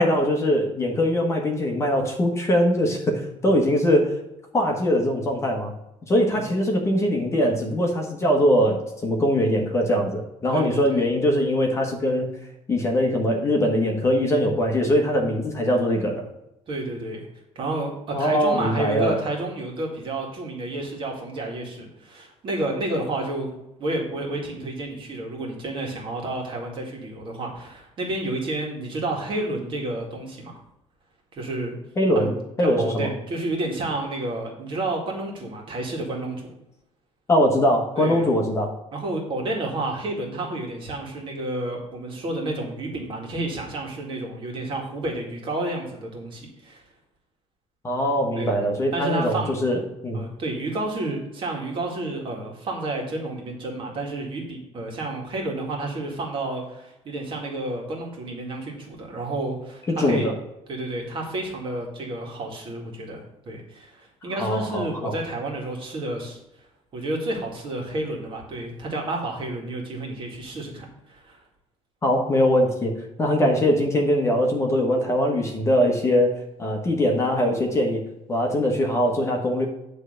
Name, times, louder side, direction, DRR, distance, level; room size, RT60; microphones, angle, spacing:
voice 1, 0.0-4.2 4.5-5.7 6.1-12.3 12.7-16.3 18.1-19.2 32.0-33.1 37.3-38.7 47.8-50.2 59.9-60.3 64.4-65.1 72.0-72.9 73.2-78.0 78.3-79.7, equal, 25° left, 1 dB, 1.2 m, -22 dB
voice 2, 10.5-11.1 16.7-17.3 17.6-23.5 23.8-30.5 31.3-31.7 32.1-32.3 32.6-36.5 38.0-38.2 38.9-46.8 48.4-48.6 48.9-49.6 50.1-60.3 60.7-66.4 66.9-71.4, right 2 dB, 45° right, 0 dB, 1.9 m, -30 dB
9.2 x 3.4 x 6.4 m, 0.88 s
cardioid pair, 155°, 12 cm